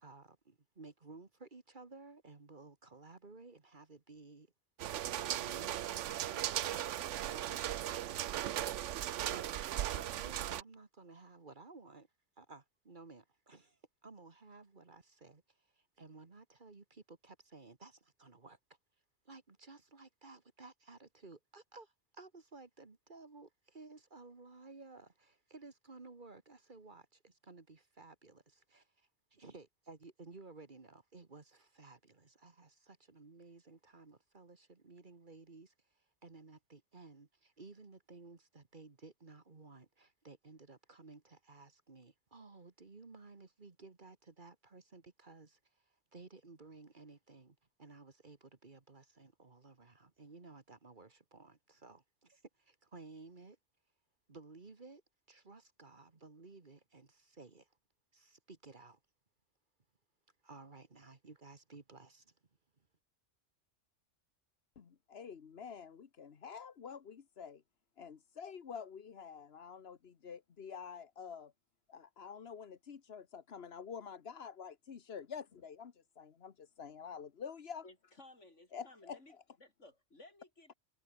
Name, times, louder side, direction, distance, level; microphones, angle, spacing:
voice 1, 0.0-4.5 4.8-9.5 9.9-12.1 12.4-18.6 19.3-53.6 54.3-55.0 55.3-57.7 58.1-59.0 60.4-62.3 62.8-62.9, right 3 dB, 40° right, 1.8 m, -56 dB
sound 1, 4.8-10.6, right 12 dB, 80° right, 1.0 m, -37 dB
voice 2, 64.8-67.6 68.0-71.5 71.9-77.8 78.7-79.4, left 6 dB, 55° left, 1.3 m, -48 dB
voice 3, 77.8-80.8, left 2 dB, 75° left, 5.8 m, -58 dB
omnidirectional pair, 1.3 m